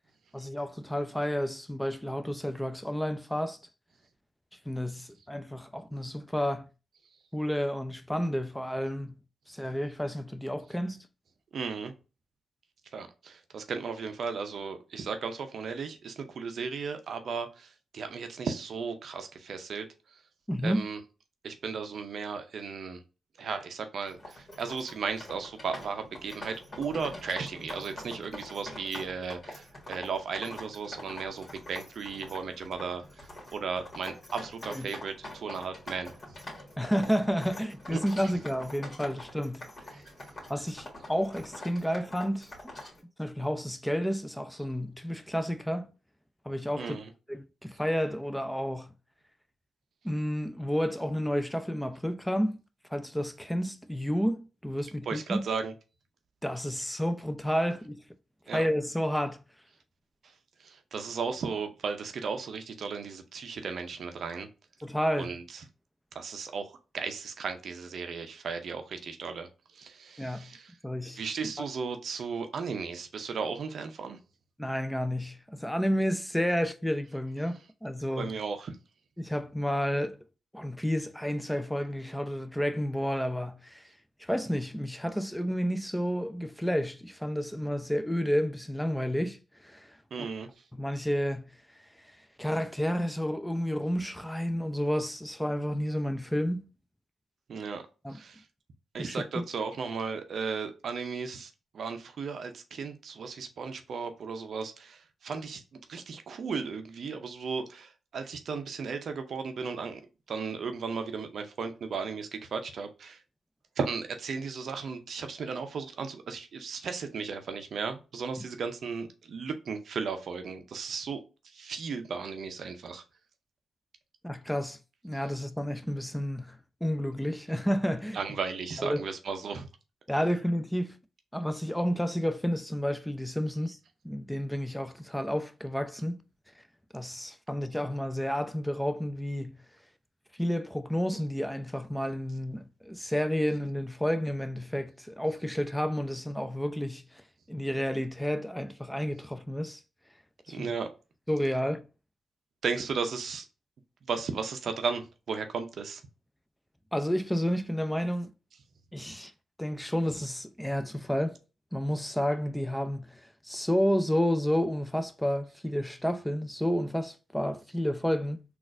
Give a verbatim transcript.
Was ich auch total feiere, ist zum Beispiel How to Sell Drugs Online Fast. Ich finde es einfach auch eine super coole und spannende, vor allem Serie. Ich weiß nicht, ob du die auch kennst. Mhm. Klar, das kennt man auf jeden Fall. Also, ich sage ganz offen und ehrlich, ist eine coole Serie, aber die hat mich jetzt nicht so krass gefesselt. Mhm. Ähm, Ich bin da so mehr in, ja, ich sag mal, eher so was wie meins aus so wa wahrer Begebenheit oder Trash-T V. Also, jetzt nicht irgendwie sowas wie, äh, äh, Love Island oder so, sondern mehr so Big Bang Theory, How I Met Your Mother oder mein absoluter Favorite, Two and a Half Men. Das ist ein Klassiker, auf jeden Fall, das stimmt. Was ich auch extrem geil fand, zum Beispiel Haus des Geldes, ist auch so ein typisch Klassiker. Habe ich auch total Mhm. gefeiert oder auch, mh, wo jetzt auch eine neue Staffel im April kam. Falls du das kennst, You, du wirst mich Wollte ich gerade lieben. sagen. Das ist so brutal. Ich Ja. feiere es so hart. Das ist auch so, weil das geht auch so richtig doll in diese Psyche der Menschen mit rein. Total. Und das ist auch geisteskrank, diese Serie. Ich feiere die auch richtig dolle. Ja. Also Wie ich, stehst du so zu Animes? Bist du da auch ein Fan von? nein, gar nicht. Also Anime ist sehr schwierig bei mir. Bei Also mir auch. ich habe mal One Piece ein, zwei Folgen geschaut oder Dragon Ball, aber ich weiß nicht, mich hat das irgendwie nicht so geflasht. Ich fand das immer sehr öde, ein bisschen langweilig. Und Mhm. manche Charaktere so irgendwie rumschreien und sowas, das war einfach nie so mein Film. Ja. Ja. Wie Ich sag steht dazu auch nochmal, äh, Animes waren früher als Kind sowas wie SpongeBob oder sowas, fand ich richtig cool irgendwie, aber so, als ich dann ein bisschen älter geworden bin und an, dann irgendwann mal wieder mit meinen Freunden über Animes gequatscht habe, dann erzählen die so Sachen und ich habe es mir dann auch versucht anzu... Also ich, es fesselt mich einfach nicht mehr, besonders diese ganzen Lückenfüller-Folgen. Das ist so viel bei Animes einfach. Ach krass. Ja, das ist dann echt ein bisschen unglücklich. Langweilig, sagen wir Alles. es mal so. Ja, definitiv. Aber was ich auch ein Klassiker finde, ist zum Beispiel die Simpsons. Mit denen bin ich auch total aufgewachsen. Das fand ich auch mal sehr atemberaubend, wie viele Prognosen, die einfach mal in Serien, in den Folgen im Endeffekt aufgestellt haben und es dann auch wirklich in die Realität einfach eingetroffen ist. Das finde ich Ja. surreal. Denkst du, das ist, was, was ist da dran? Woher kommt es? Also ich persönlich bin der Meinung, ich denke schon, das ist eher Zufall. Man muss sagen, die haben so, so, so unfassbar viele Staffeln, so unfassbar viele Folgen.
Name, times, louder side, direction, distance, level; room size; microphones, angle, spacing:
voice 1, 0.3-3.6 4.7-6.7 7.3-9.2 9.5-11.1 20.5-20.8 34.7-34.9 36.8-39.7 40.5-42.5 43.2-45.9 46.5-47.0 47.3-48.9 50.0-52.6 52.9-55.4 56.4-58.0 58.5-59.4 64.8-65.4 70.2-70.5 70.8-71.2 71.6-71.7 74.6-78.3 79.2-80.2 80.5-83.8 84.2-90.3 90.7-91.5 92.4-96.7 98.0-98.2 99.0-99.4 124.2-124.8 125.0-128.2 128.8-129.0 130.1-131.0 131.3-133.8 134.0-136.2 136.9-139.6 140.4-147.2 147.5-149.8 150.5-150.7 151.3-151.9 156.9-158.3 158.9-159.3 159.6-161.4 161.7-168.4, equal, 5° left, 0.5 m, -31 dB
voice 2, 11.5-11.9 12.9-19.9 20.6-21.0 21.4-23.0 23.4-36.1 37.9-38.4 39.9-40.0 46.8-47.1 55.1-55.7 58.5-58.6 60.6-64.5 65.2-65.6 66.1-69.5 69.7-70.7 71.1-74.2 78.2-78.8 90.1-90.5 97.5-97.8 98.1-98.4 98.9-105.6 105.9-110.0 110.3-113.2 113.8-121.2 121.5-123.0 125.1-125.2 128.1-129.7 150.5-150.9 152.6-153.5 154.0-156.0, right 5 dB, 70° right, 0.5 m, -35 dB
sound 1, 24.1-43.0, left 1 dB, 45° left, 1.6 m, -45 dB
3.9 x 2.4 x 2.5 m
supercardioid pair, 50°, 0 cm